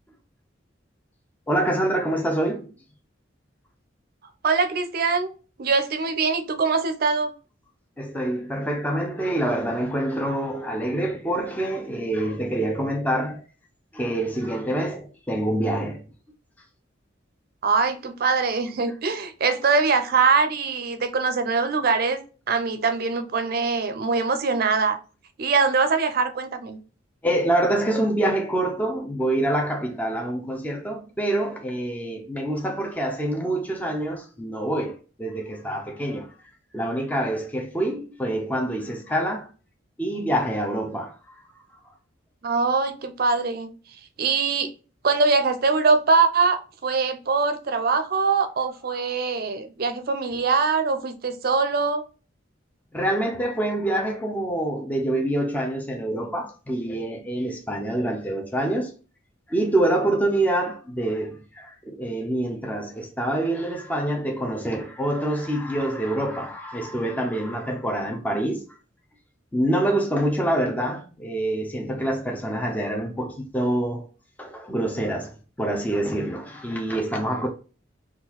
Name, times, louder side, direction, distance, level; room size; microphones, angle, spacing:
voice 1, 1.5-2.7 8.0-13.4 13.9-16.0 27.2-36.3 36.7-39.5 40.0-41.4 52.9-58.9 59.5-68.6 69.5-74.0 74.4-77.5, right 1 dB, 10° left, 0.4 m, -26 dB
voice 2, 4.4-5.3 5.6-7.3 17.6-22.2 22.5-25.0 25.4-26.8 42.4-43.7 44.2-44.7 45.0-52.0, right 4 dB, 50° right, 0.5 m, -22 dB
3.7 x 2.3 x 2.9 m
head